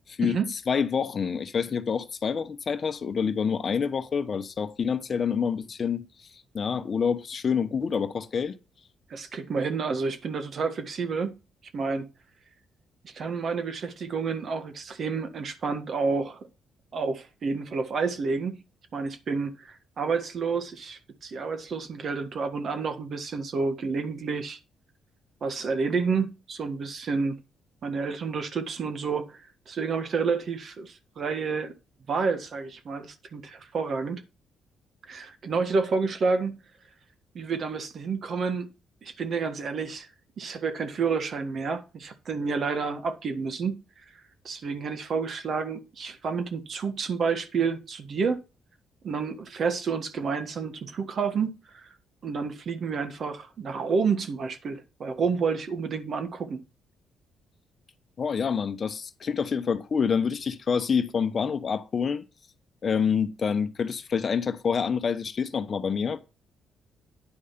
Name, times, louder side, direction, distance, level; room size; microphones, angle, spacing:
voice 1, 0.7-6.0 6.5-8.6 58.2-62.2 62.8-66.2, left 6 dB, 45° left, 0.9 m, -27 dB
voice 2, 9.1-11.4 11.7-12.1 13.0-16.4 16.9-18.6 18.9-24.6 25.4-27.3 27.8-31.7 32.1-34.2 35.1-36.6 37.3-38.7 39.0-40.1 40.4-43.8 44.4-48.4 49.0-51.8 52.2-56.6, right 5 dB, 55° right, 1.4 m, -29 dB
9.9 x 4.9 x 5.8 m
cardioid pair, 90°, 0 cm